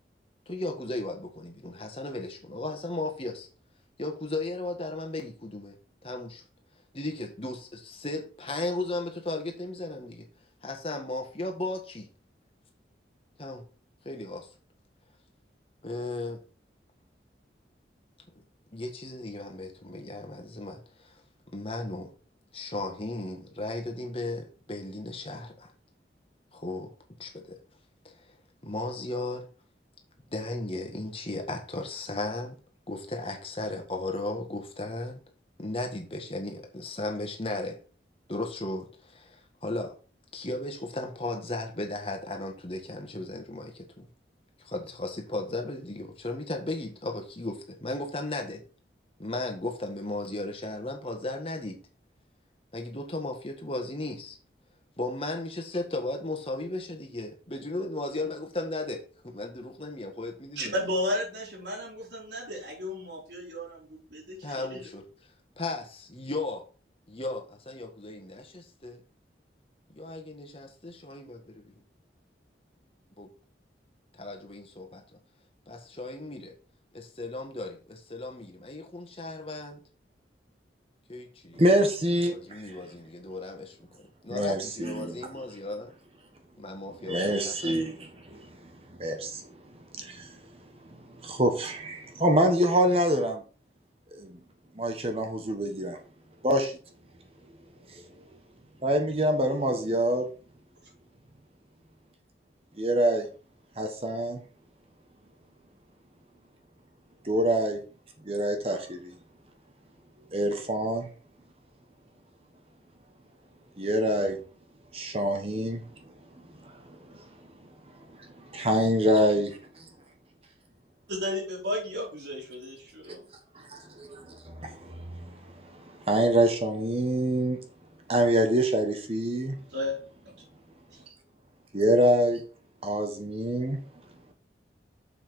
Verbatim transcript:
تو یاکوزایی باید بکنی بیرون، حسن رو ولش کن. آقا حسن مافیاست، یاکوزایی رو باید در من بگی کدومه. تموم شد. دیدی که دو سه پنج روز من به تو تارگت نمیزنم دیگه. حسن مافیا با کی؟ تمام. خیلی آسون. یه چیز دیگه من بهتون بگم عزیز من، من و شاهین رأی دادیم به برلین شهروند. خب گوش بده، مازیار دنگ این چیه عطار سم گفته اکثر آرا گفتن ندید بهش، یعنی سم بهش نره. درست شد؟ حالا کیا بهش گفتن پادزر بدهد الان تو دکن؟ میشه بزنید رو مایکتون خواستید پادزر بدید دیگه. چرا میتر بگید آقا کی گفته؟ من گفتم نده، من گفتم به مازیار شهروند پادزر ندید. مگه دوتا مافیا تو بازی نیست؟ با من میشه سه تا، باید مساوی بشه دیگه. به جنوب مازیار من گفتم نده، من دروغ نمیگم، خودت میدونی. شاید باورت نشه منم گفتم نده، اگه اون مافیا یارم بود بده که تموم شد. پس یا یا اصلا یاکوزایی نشسته، یا اگه نشسته شاهین باید بره بیرون با توجه به این صحبت ها. پس شاهین میره، استعلام داریم، استعلام میگیریم. اگه خون شهروند که هیچی، مرسی میبازیم دیگه، دورمش میکنیم. مرسی میبازیم مازیار، من مافیا. مرسی مرسی. خب آه من یه حال ندارم مایکلان حضور بگیرم. باشید رأی میگیرم برای مازیار، یه رأی. حسن دو رأی، یه رأی تأخیری. عرفان یه رأی. شاهین پنج رأی. زدید به باگ یا گوزایی شده شروع پنج رأی شاهین. امیرعلی شریفی یه رأی. آزمین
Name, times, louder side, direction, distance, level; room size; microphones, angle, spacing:
voice 1, 0.5-3.5 4.0-5.8 6.0-6.4 6.9-10.3 10.6-12.1 13.4-13.7 14.0-14.5 15.8-16.4 18.7-21.2 21.5-22.1 22.5-25.7 26.5-27.6 28.0-28.3 28.6-29.5 30.3-32.6 32.9-35.2 35.6-37.8 38.3-39.9 40.3-44.1 44.6-48.6 49.2-51.8 52.7-54.4 55.0-60.7 64.4-65.0 65.6-66.6 67.1-69.0 69.9-71.6 73.2-73.3 74.1-75.0 75.7-76.6 76.9-79.8 81.1-81.6 82.3-85.9 86.6-87.8, left 2 dB, 30° left, 1.6 m, -35 dB
voice 2, 60.6-64.8 121.1-123.2 129.7-130.0 130.9-131.0, left 1 dB, 85° right, 4.0 m, -33 dB
voice 3, 81.6-82.6 84.3-85.2 87.0-88.5 89.0-89.5 90.0-90.4 91.2-93.4 94.1-94.4 94.7-96.0 96.4-96.8 98.8-100.3 102.8-103.3 103.8-104.4 107.2-107.8 108.2-109.1 110.3-111.1 113.8-114.4 114.9-115.8 116.6-117.2 118.6-119.5 123.7-125.4 125.7-127.6 128.1-129.6 131.7-132.4 132.8-133.8, right 1 dB, 35° right, 1.2 m, -26 dB
7.0 x 5.9 x 4.5 m
head